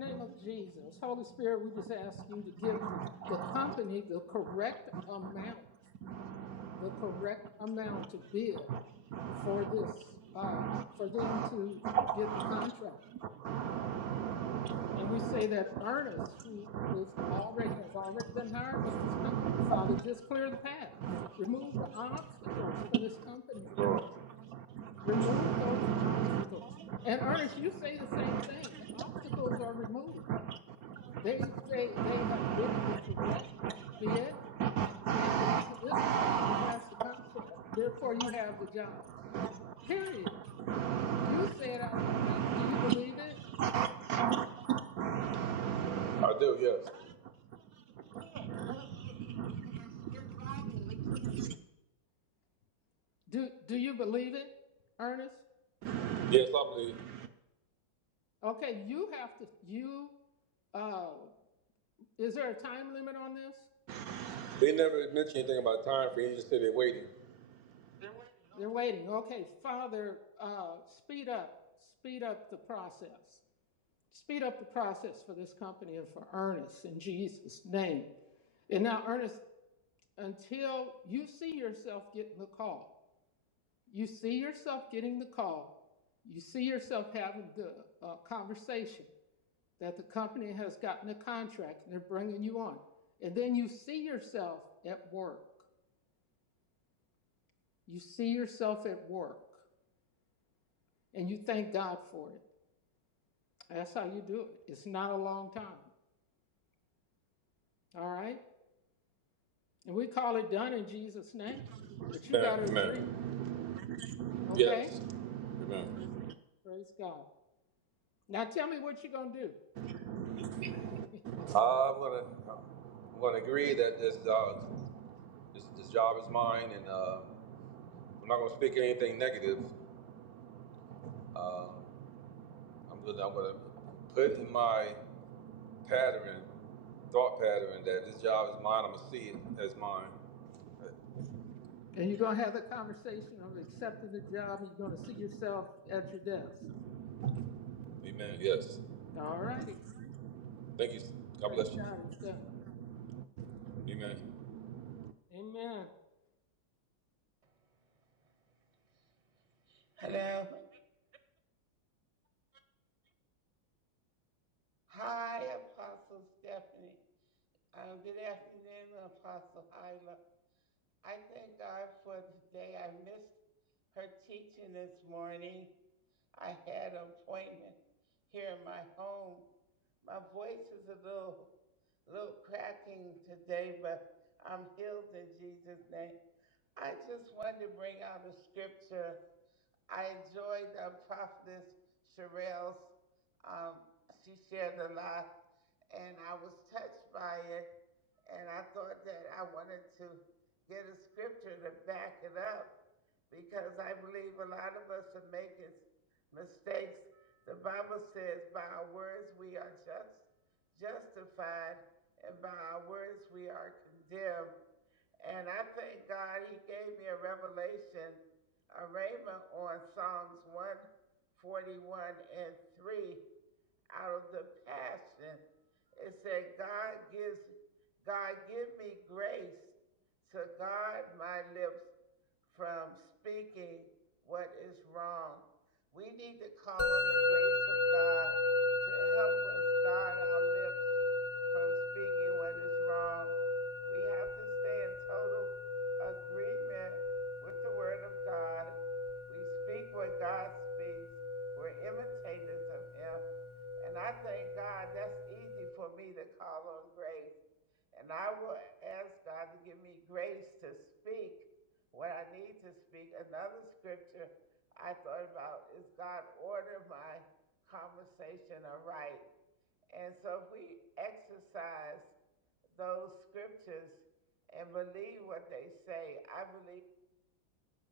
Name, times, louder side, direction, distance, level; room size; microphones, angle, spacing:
voice 1, 0.0-2.9 3.3-4.7 5.1-5.7 6.8-8.7 9.4-11.8 12.2-13.0 15.0-20.9 21.4-22.2 22.6-23.7 25.0-26.2 26.5-26.6 27.0-29.1 29.4-30.3 31.2-33.4 34.0-34.3 35.1-35.5 35.8-39.1 39.9-40.3 41.2-43.3 53.3-54.5 55.0-55.3 58.4-60.1 60.7-61.3 62.2-63.5 68.5-71.5 72.0-73.2 74.1-78.1 78.7-79.4 80.2-82.8 83.9-85.7 86.2-89.1 89.8-92.8 93.2-95.4 97.9-99.3 101.1-102.4 103.7-105.8 107.9-108.4 109.8-111.6 112.1-113.0 114.5-114.9 116.6-117.2 118.3-119.5 120.9-121.2 141.9-146.5 149.1-149.8 151.5-152.4 155.3-155.9, left 8 dB, 70° left, 0.9 m, -38 dB
voice 2, 2.5-3.8 4.5-4.6 4.9-5.5 6.0-7.3 7.8-8.1 8.7-8.8 9.1-9.9 10.4-10.8 11.2-11.5 11.8-12.7 13.1-15.5 16.2-16.3 16.6-17.8 18.1-18.2 18.7-20.0 21.0-21.4 21.7-22.9 23.6-27.4 28.0-29.6 30.1-31.3 32.0-37.8 38.2-38.3 38.8-46.8 48.1-51.6 55.8-57.3 63.9-67.1 67.4-67.6 67.9-68.6 111.5-116.3 119.8-142.0 143.5-143.8 144.9-145.4 146.6-155.1, right 9 dB, 80° right, 0.8 m, -35 dB
voice 3, 159.7-160.6 164.9-166.9 167.7-170.2 171.0-173.2 174.0-175.7 176.4-177.7 178.3-179.4 180.0-181.3 182.1-184.0 184.4-186.1 186.8-189.2 189.9-191.6 192.1-192.7 193.4-193.8 194.1-195.3 195.9-197.6 198.3-200.2 200.7-202.6 203.3-205.7 206.3-210.0 210.8-211.8 212.2-214.5 215.2-218.2 218.7-220.9 221.4-223.2 223.9-225.4 226.0-227.4 228.0-229.5 230.3-231.8 232.5-233.9 234.2-235.4 235.9-238.4 238.9-240.7 241.5-243.3 243.8-245.5 246.0-247.0 247.4-248.8 249.3-250.5 250.8-251.1 251.6-253.2 253.8-257.3 257.9-260.8 261.0-261.3 261.9-264.3 264.8-267.2 267.7-269.2 269.9-272.0 272.7-273.9 274.5-276.8, right 6 dB, 50° right, 0.4 m, -44 dB
Musical instrument, 236.8-255.7, left 2 dB, 50° left, 0.3 m, -35 dB
15.5 x 5.7 x 9.0 m
omnidirectional pair, 2.2 m